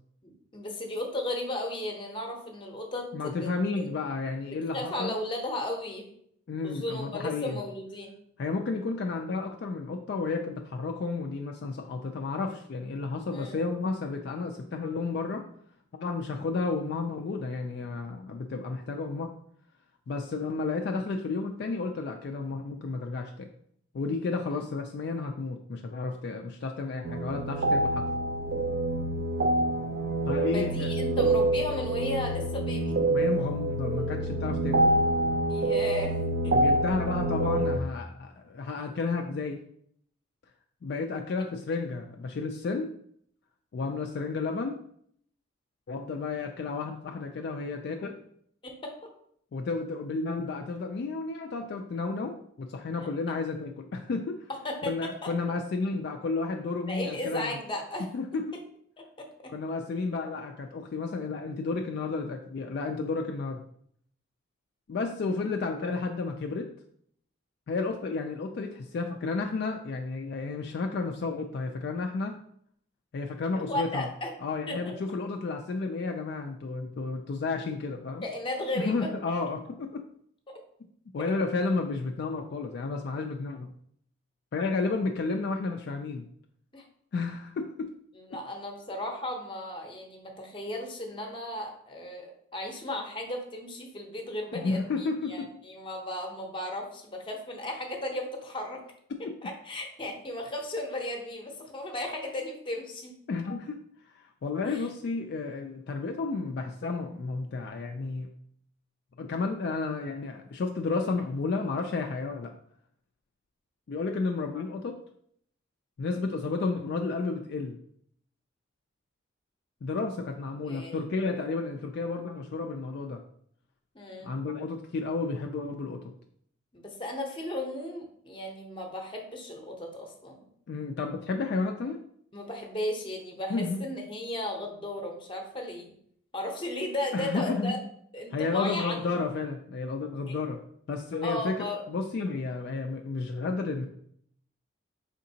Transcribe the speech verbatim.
بس دي قطة غريبة أوي، يعني نعرف إن القطط ما ب تفهميش ب بقى يعني إيه اللي بتخاف على حصل. ولادها أوي، إمم، خصوصًا طب ما ده وهُم لسه حقيقي. مولودين. هي ممكن يكون كان عندها أكتر من قطة وهي كانت بتحركهم ودي مثلًا سقطتها، ما أعرفش يعني إيه اللي حصل، بس هي إمم. أمها سابتها، أنا سبتها اليوم برّه، طبعًا مش هاخدها وأمها موجودة يعني آه، بتبقى محتاجة أمها. بس لما لقيتها دخلت في اليوم التاني قلت لا كده أمها ممكن ما ترجعش تاني، ودي كده خلاص إمم. رسميا هتموت، مش هتعرف ت... مش هتعرف تعمل أي حاجة ولا بتعرفش تاكل حتى. ما فإيه، دي أنت مربيها من وهي لسه baby. وهي مغمضة ما كانتش بتعرف تاكل. ياه! جبتها بقى طبعا ه... هأكلها ازاي؟ بقيت أكلها في سرنجة، بشيل السن وأملى السرنجة لبن وأفضل بقى يأكلها واحدة واحدة كده وهي تاكل، وتفضل بالليل بقى تفضل نيو نيو تقعد تقعد تنونو وتصحينا كلنا عايزة تاكل. كنا كنا مقسمين بقى كل واحد دوره ده مين إيه يأكلها. الإزعاج ده؟ كنا مقسمين بقى، لا كانت اختي مثلا لا انت دورك النهارده اللي تاكليها، لا انت دورك النهارده. بس وفضلت على كده لحد ما كبرت. هي القطه يعني القطه دي تحسيها فاكرانا احنا، يعني هي هي مش فاكره نفسها قطه، هي فاكرانا احنا، هي فاكرانا اسرتها. إخواتها، اه يعني هي بتشوف القطط اللي على السلم، ايه يا جماعه انتوا انتوا انتوا ازاي عايشين كده، فاهم. كائنات غريبة. اه. وهي فعلا ما مش بتنام خالص يعني ما بسمعهاش بتنام، فهي غالبا بتكلمنا واحنا مش فاهمين. لأ أنا بصراحة ما يعني ما أتخيّلش إن أنا آآ أعيش مع حاجة بتمشي في البيت غير بني آدمين، يعني ما ب ما باعرفش، باخاف من أي حاجة تانية بتتحرك. يعني ما اخافش من البني آدمين، بس اخاف من أي حاجة تانية بتمشي. والله بصي آه، تربيتهم بحسها م- ممتعة يعني. كمان انا يعني شفت دراسة معمولة معرفش هي حقيقة ولا لا، بيقول لك ان مربين قطط نسبة اصابتهم بامراض القلب بتقل. دراسة كانت معمولة في ياه! تركيا تقريبا، لأن تركيا برضه مشهورة بالموضوع ده، إمم. عندهم قطط كتير قوي بيحبوا يربوا القطط. بس أنا في العموم يعني ما باحبش القطط أصلًا، أمم، طب بتحبي حيوانات تانية؟ ما باحبهاش، يعني باحس إن هي غدارة، مش عارفة ليه، ما أعرفش ليه، ده ده ده ده هي انطباعي القطط عنهم. غدارة فعلا، هي القطط غدارة، بس هي آه الفكرة ما بصي هي هي م- مش غدر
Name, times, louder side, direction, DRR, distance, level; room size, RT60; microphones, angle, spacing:
voice 1, 0.2-3.5 4.7-6.1 6.6-8.1 13.3-13.6 24.5-24.6 30.5-32.9 35.5-36.2 36.4-36.5 48.6-48.9 54.5-55.3 56.9-58.1 59.0-59.5 73.7-74.3 74.7-75.0 78.2-79.1 86.7-86.8 88.1-98.8 99.4-103.1 104.7-104.9 120.7-121.1 123.9-124.3 126.7-130.5 132.3-135.9 136.3-137.8 138.1-139.1 140.3-140.4 141.2-141.8, left 1 dB, 25° left, 2 dB, 0.7 m, -35 dB
voice 2, 3.1-5.2 6.5-7.6 8.4-15.5 15.9-19.3 20.1-23.5 23.9-28.1 30.3-30.9 33.1-35.0 36.5-39.6 40.8-42.9 43.7-44.8 45.9-48.2 49.5-54.5 54.8-57.6 58.0-58.6 59.5-63.6 64.9-66.7 67.7-72.4 73.1-74.1 74.4-78.3 78.8-80.1 81.1-83.7 84.5-86.3 87.1-87.9 94.5-95.5 99.1-99.3 103.3-108.3 109.2-112.5 113.9-115.0 116.0-117.8 119.8-123.2 124.2-126.0 130.7-132.0 133.5-133.8 137.1-137.8 138.3-140.6 140.9-141.5 141.9-143.9, left 3 dB, 55° left, 3 dB, 0.3 m, -32 dB
sound 1, 27.0-37.8, right 1 dB, 50° right, 0.3 m, -26 dB
5.0 x 3.7 x 2.7 m, 0.67 s
head